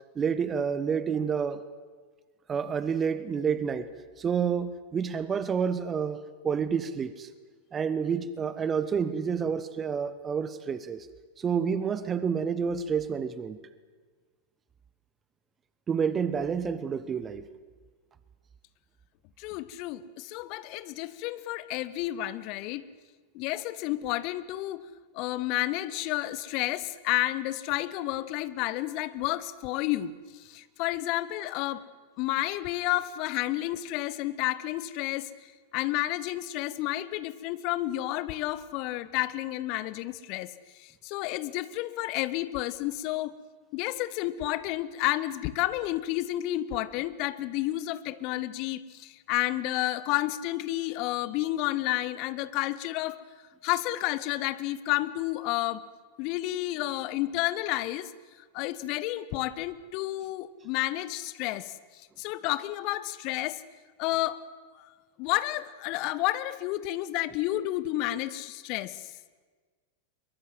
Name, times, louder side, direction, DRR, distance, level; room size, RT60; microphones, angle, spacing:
voice 1, 0.1-1.6 2.5-3.9 4.2-7.3 7.7-11.1 11.4-13.6 15.9-17.5, right 6 dB, 20° right, 14 dB, 1.1 m, -29 dB
voice 2, 19.4-22.8 23.3-24.9 25.1-31.8 32.2-43.3 43.7-53.2 53.6-55.9 56.2-58.1 58.5-63.6 64.0-64.4 64.8-64.9 65.2-69.1, left 16 dB, 45° left, 16 dB, 1.1 m, -31 dB
23.0 x 22.5 x 7.8 m, 1.4 s
figure-of-eight pair, 90°, 0 cm